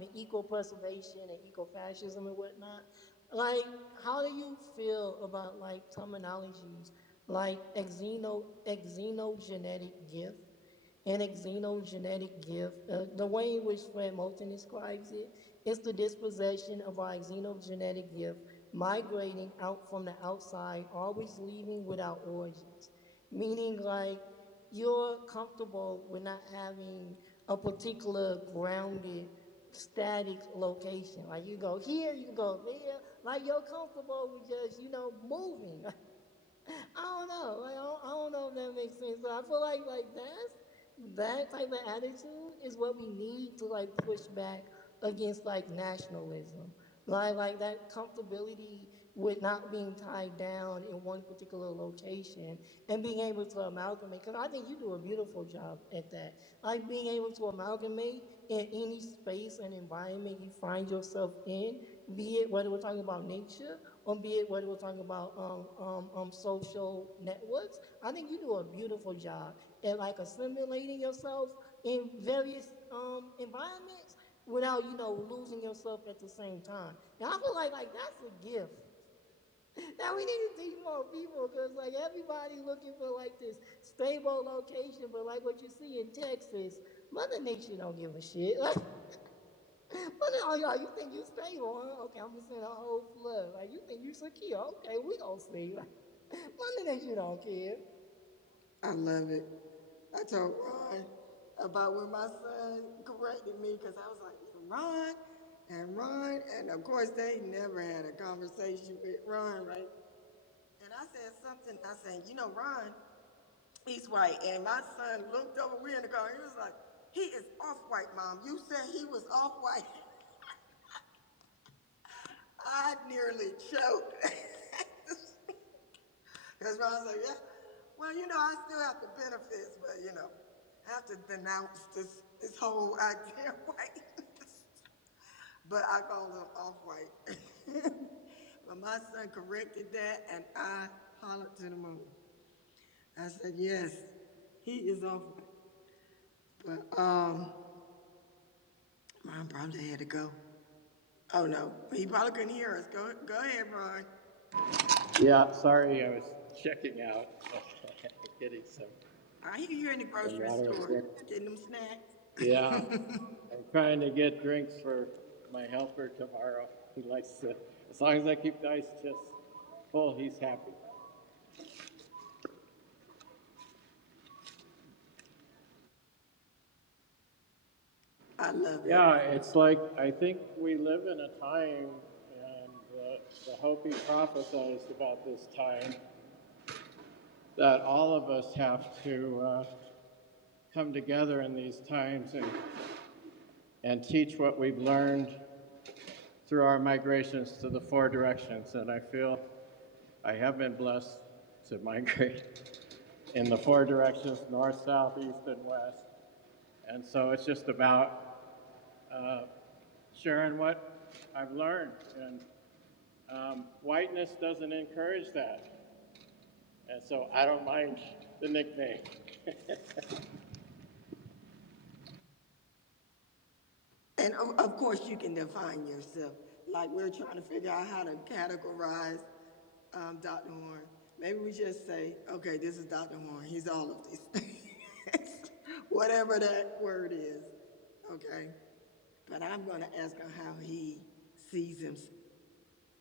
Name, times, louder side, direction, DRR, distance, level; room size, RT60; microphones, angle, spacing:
voice 1, 0.0-6.9 7.3-10.4 11.1-18.4 18.7-22.8 23.1-24.2 24.7-27.2 27.5-29.3 29.7-35.9 36.7-40.5 41.0-58.2 58.5-69.5 69.8-78.7 79.8-86.7 87.1-88.8 89.9-95.9 96.3-97.8, left 2 dB, 20° left, 13 dB, 0.5 m, -39 dB
voice 2, 98.8-99.4 100.1-101.1 101.6-105.2 105.7-109.9 110.8-112.9 113.9-116.7 117.1-120.0 120.4-120.6 120.9-121.0 122.0-125.3 126.3-127.4 128.0-130.3 130.8-132.1 132.4-133.9 135.2-140.9 141.2-142.0 143.2-144.0 144.7-145.2 146.6-147.5 149.2-150.4 151.3-154.1 159.4-160.9 161.3-162.0 162.4-163.2 178.4-179.0 224.2-226.3 226.7-229.2 229.9-230.9 231.2-235.4 235.6-237.4 238.0-238.5 239.3-241.0 241.5-242.1, left 4 dB, 80° left, 9 dB, 0.7 m, -37 dB
voice 3, 154.5-156.3 156.6-158.9 160.2-161.0 162.4-162.8 163.5-165.1 165.5-166.7 167.0-167.6 168.0-171.1 171.6-172.4 173.3-173.7 174.3-174.5 178.8-186.0 186.7-187.3 187.6-189.7 190.7-193.1 193.8-195.4 195.9-199.4 200.2-201.1 201.7-202.4 202.7-205.9 206.8-208.1 209.1-209.5 210.2-210.7 211.1-212.4 213.3-215.6 216.9-221.2 221.5-222.2, right 5 dB, 50° right, 12 dB, 0.5 m, -32 dB
28.5 x 20.0 x 7.7 m, 2.9 s
head